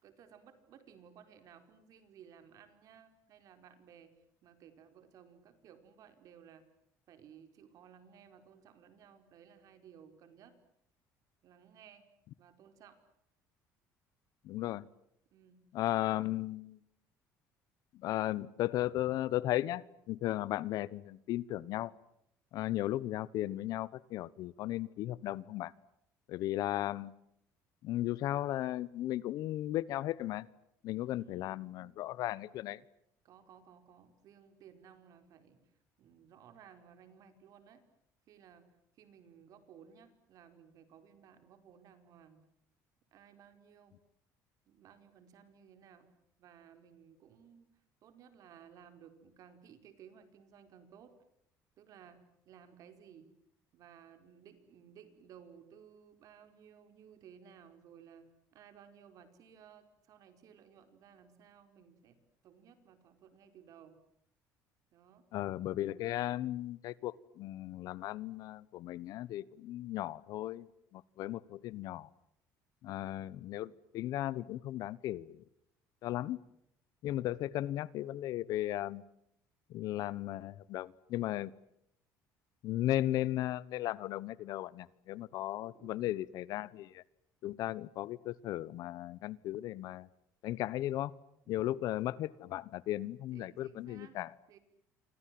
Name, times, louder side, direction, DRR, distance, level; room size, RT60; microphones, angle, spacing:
voice 1, 0.0-4.1 4.4-6.6 7.1-10.5 11.4-12.1 12.4-13.0 15.3-15.6 31.0-32.0 33.2-35.6 36.0-37.8 38.3-38.7 39.0-42.4 43.1-44.0 44.7-46.1 46.4-47.7 48.0-51.1 51.8-52.2 52.4-53.3 53.7-58.3 58.5-62.2 62.4-64.0 64.9-65.2 85.6-86.0 91.4-91.8 93.3-94.2 94.5-94.6, right 8 dB, 60° right, 9 dB, 4.8 m, -58 dB
voice 2, 14.4-14.8 15.7-16.8 17.9-21.9 22.5-25.7 26.3-27.1 27.8-30.5 30.8-32.8 65.3-70.7 70.9-72.1 72.8-75.4 76.0-76.4 77.0-79.0 79.7-81.5 82.6-87.0 87.4-90.1 90.4-91.1 91.5-94.3, left 14 dB, 65° left, 21 dB, 1.1 m, -36 dB
28.5 x 26.0 x 7.8 m, 0.75 s
cardioid pair, 125°, 7 cm